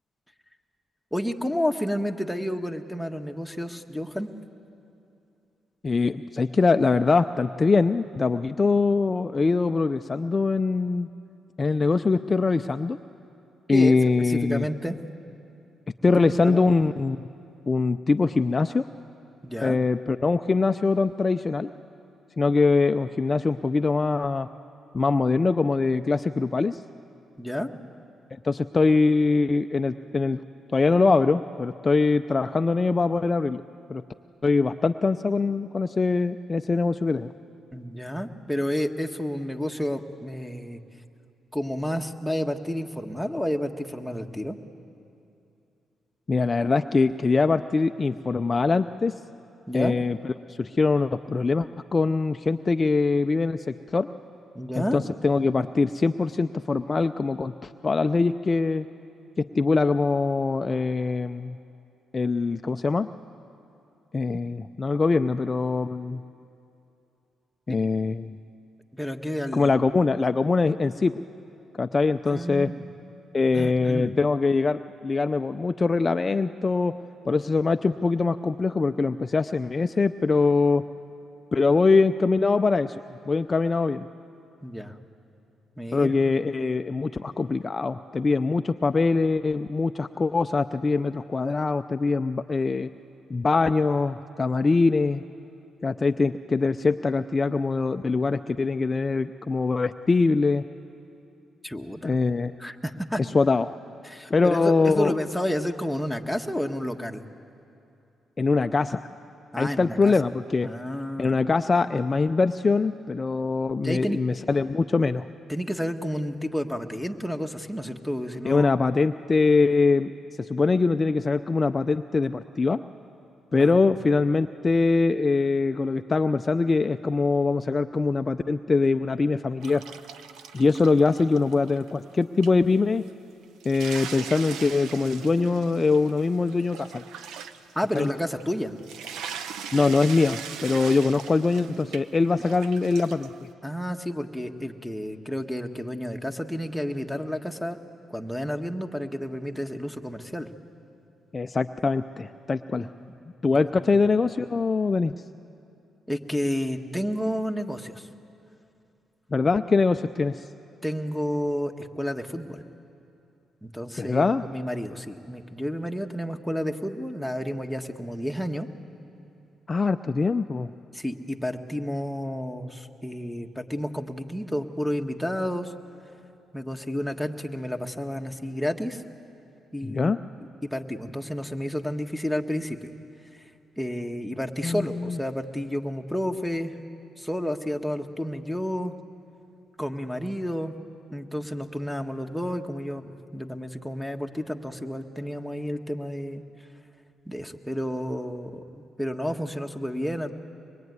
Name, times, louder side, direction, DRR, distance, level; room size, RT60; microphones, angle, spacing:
voice 1, 1.1-4.3 13.7-15.0 16.4-16.6 19.4-19.8 27.4-27.7 37.7-40.8 41.5-44.6 49.7-50.0 54.5-55.0 67.7-67.8 68.9-69.7 72.2-72.8 73.5-74.2 84.6-84.9 85.8-86.1 101.6-102.2 102.6-103.2 104.0-107.2 109.5-110.2 110.6-111.4 113.8-114.2 115.5-118.7 123.5-123.9 137.7-138.7 143.6-147.8 148.1-150.5 152.8-153.1 153.6-154.0 156.1-158.1 160.8-162.6 163.6-168.7 170.9-175.7 176.5-179.0 179.7-180.1 180.7-182.9 183.8-186.8 187.2-188.9 189.8-190.8 191.1-196.4 197.2-200.3, equal, ahead, 3 dB, 1.6 m, -31 dB
voice 2, 5.8-11.1 11.6-13.0 13.7-14.6 16.0-17.3 17.7-18.9 19.6-21.7 22.4-24.5 24.9-26.8 28.4-30.4 30.7-33.6 33.9-34.0 34.4-37.3 46.3-49.2 49.7-54.1 54.8-58.9 59.4-61.6 62.1-63.1 64.1-66.2 67.7-68.3 69.5-71.2 71.8-72.7 73.3-76.9 77.2-80.8 81.5-83.0 83.3-84.0 85.9-92.9 93.3-95.2 95.8-100.6 102.0-102.5 103.2-103.8 104.3-105.1 108.4-109.1 109.6-110.7 111.2-115.3 118.4-120.1 120.4-122.8 123.5-129.8 130.5-133.1 133.6-137.0 137.9-138.1 139.7-143.3 151.3-152.9 153.4-155.1 159.3-160.5 164.0-164.4 169.7-170.7 179.8-180.2 184.6-185.2, left 4 dB, 35° left, 8 dB, 0.5 m, -23 dB
sound 1, 129.6-132.2 132.4-132.5 133.1-133.2 133.4-143.4, right 7 dB, 85° right, 0.9 m, -40 dB
24.5 x 22.0 x 9.5 m, 2.7 s
cardioid pair, 70°, 0 cm